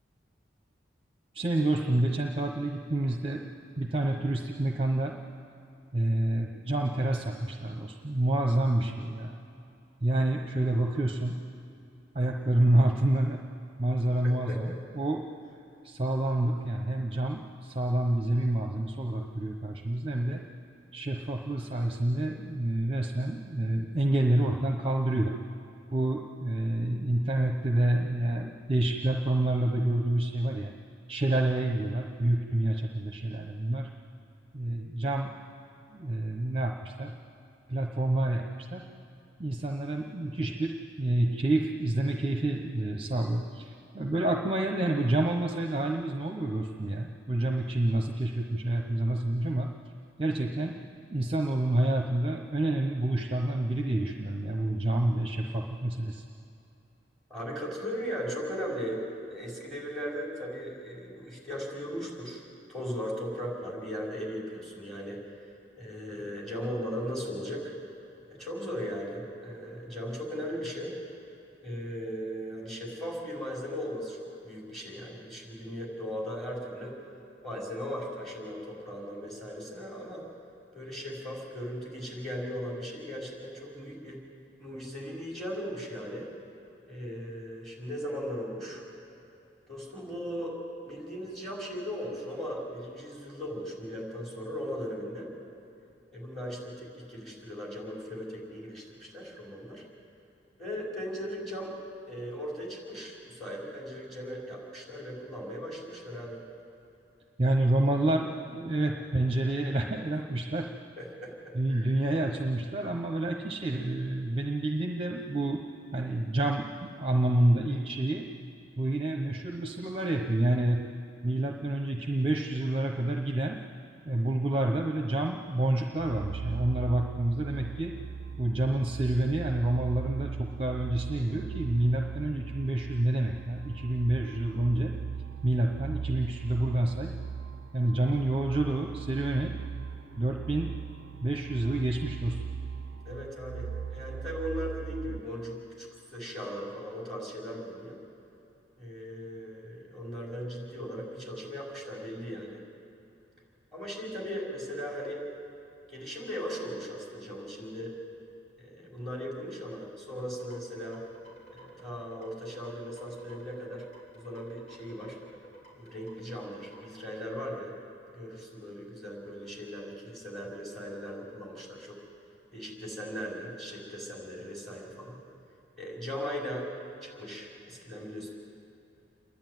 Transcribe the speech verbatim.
Hüseyin dostum, geçen tatile gittiğimizde bir tane turistik mekanda eee, cam teras yapmışlar dostum. Muazzam bir şey ya. Yani şöyle bakıyorsun, ayaklarının altında manzara muazzam. O sağlamlık, yani hem cam sağlam bir zemin malzemesi olarak duruyor karşımızda, hem de şeffaflığı sayesinde e, resmen e, engelleri ortadan kaldırıyor. Bu e, internette de e, değişik platformlarla da gördüğümüz şey var ya, şelaleye gidiyorlar. Büyük dünya çapında şelale bunlar. E, cam e, ne yapmışlar? Platformlar yapmışlar. İnsanlara müthiş bir e, keyif, izleme keyfi e, sağlıyor. Böyle aklıma geldi, yani bu cam olmasaydı halimiz ne olur dostum ya? Bu camı kim nasıl keşfetmiş, hayatımıza nasıl bulmuş, ama gerçekten insanoğlunun hayatında en önemli buluşlardan biri diye düşünüyorum ya, bu cam ve şeffaflık meselesi. Abi katılıyorum yani çok önemli. Eski devirlerde tabii e, bu ihtiyaç duyulmuştur. Toz var, toprak var, bir yerde ev yapıyorsun yani e, cam olmadan nasıl olacak? E, çok zor yani. E, cam çok önemli bir şey. E, Yani şeffaf bir malzeme olması çok büyük bir şey yani. Şimdi dünya- doğada her türlü malzeme var, taşından, toprağından vesairesine, ama böyle şeffaf, görüntü geçirgenliği olan bir şey gerçekten çok büyük bir mucizevi bir icat olmuş yani. Ee, şimdi ne zamanlar olmuş? Dostum bu bildiğimiz cam şeyde olmuş. Roma birinci yüzyılda olmuş. Milattan sonra Roma döneminde. E bunlar işte teknik geliştiriyorlar. Camın üfleme tekniği geliştirmişler Romalılar. Ve pencerelik cam e, ortaya çıkmış. Bu sayede pencerelik camı yapmışlar ve kullanmaya başlamışlar abi. Yani Romalılar, evet, pencereye el, el atmışlar, dü- dünyaya açılmışlar, ama ve lakin şey, e, benim bildiğim de bu, hani cam anlamında ilk şeyi bu yine meşhur Mısırlılar yapıyor. Yani milattan önce iki bin beş yüz yıllara kadar giden e, bulgularda böyle cam boncuklar varmış. Yani onlara baktığımızda demek ki bu camın serüveni, yani Romalıların da çok daha öncesine gidiyor ki milattan önce iki bin beş yüz ne demek? Yani iki bin beş yüz yıl önce, milattan iki bin küsur da buradan say. Yani camın yolculuğu, serüveni dört bin beş yüz yılı geçmiş dostum. Evet abi. Yani tabii onlar dediğin gibi boncuk, küçük süs eşyaları falan o tarz şeyler bulunuyor. Ee, onlardan ciddi olarak bir çalışma yapmışlar belli yani. Ama şey tabii mesela hani gelişim de yavaş olmuş aslında camın. Şimdi e, bunlar yapılmış ama sonrasında mesela e, ta Orta Çağ ve Rönesans dönemine kadar uzanan bir şeyi var. Renkli camlar, vitraylar var ya, görürsün böyle güzel böyle şeylerde, kiliselerde vesairelerde kullanmışlar. Çok değişik desenlerle, çiçek desenleri vesaire falan. E, cam ayna çıkmış eskiden biliyorsun.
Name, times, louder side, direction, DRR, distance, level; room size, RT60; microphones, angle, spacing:
voice 1, 1.3-3.4 3.8-5.2 5.9-9.3 10.0-11.4 12.1-13.4 13.8-15.3 15.8-20.4 20.9-25.4 25.9-30.7 31.1-33.9 34.5-35.3 35.9-37.1 37.7-38.9 39.4-49.7 50.2-50.7 51.1-56.2 107.4-110.7 111.5-115.6 115.9-118.2 118.8-120.8 121.2-123.6 124.0-127.9 128.4-134.9 135.4-137.1 137.7-139.5 140.2-140.7 141.2-142.4, right 1 dB, 30° right, 2 dB, 1.0 m, -28 dB
voice 2, 14.2-14.6 57.3-62.4 62.7-65.2 65.8-67.7 68.3-70.9 71.6-76.9 77.4-80.2 80.7-84.2 84.6-86.3 86.9-88.8 89.7-90.6 90.8-95.3 96.1-99.8 100.6-101.7 102.1-106.4 111.0-111.9 143.1-148.0 148.8-152.6 153.7-155.2 155.9-157.9 158.6-161.0 161.5-163.9 164.1-165.2 165.7-167.8 168.1-172.0 172.5-175.2 175.8-176.7 177.0-178.3, equal, ahead, -4 dB, 5.3 m, -38 dB
sound 1, 126.0-145.2, right 6 dB, 70° right, 0.4 m, -39 dB
sound 2, 160.1-166.9, right 2 dB, 40° left, 4.8 m, -53 dB
28.5 x 11.5 x 9.4 m, 2.8 s
head